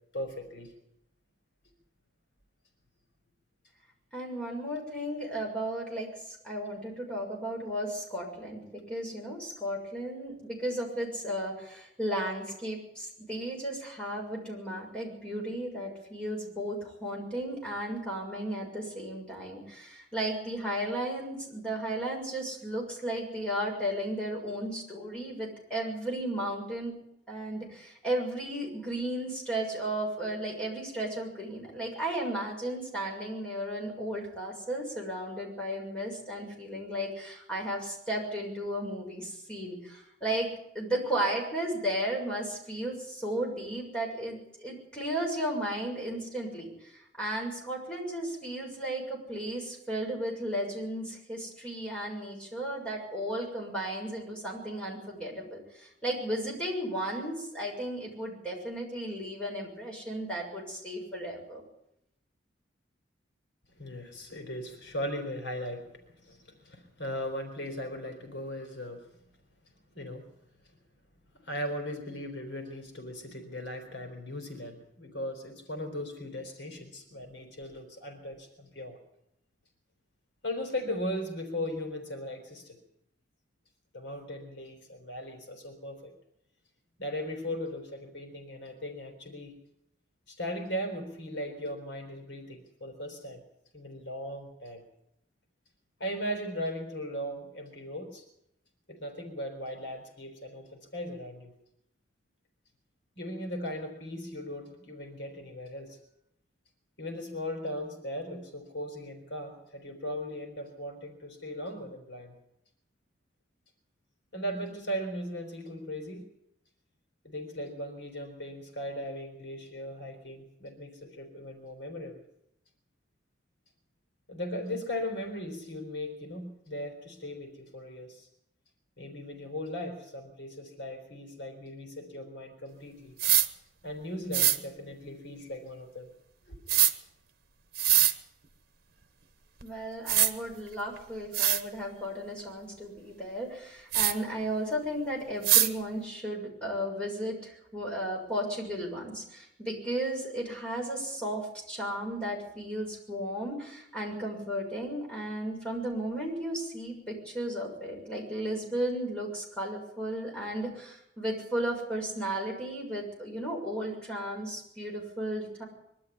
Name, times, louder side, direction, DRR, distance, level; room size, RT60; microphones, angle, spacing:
voice 1, 0.1-0.7 63.7-69.1 69.9-70.3 71.4-79.0 80.4-82.8 83.9-86.1 87.0-89.6 90.3-93.4 93.7-94.8 96.0-98.2 98.9-101.5 103.2-106.0 107.0-112.3 114.3-116.2 117.2-122.2 124.3-128.3 129.0-133.1 133.8-136.1 136.5-136.7, equal, 70° left, 5 dB, 4.1 m, -38 dB
voice 2, 4.1-26.9 27.3-40.5 40.7-61.6 139.6-165.6, right 1 dB, 5° left, -2 dB, 6.7 m, -34 dB
sound 1, 133.2-133.5 134.3-134.6 136.7-136.9 137.7-138.1 139.6-139.7 140.1-140.3 141.0-141.1 141.3-141.6 143.9-144.1 145.4-145.7, right 11 dB, 55° right, 1.4 m, -22 dB
22.5 x 12.5 x 9.8 m, 0.78 s
head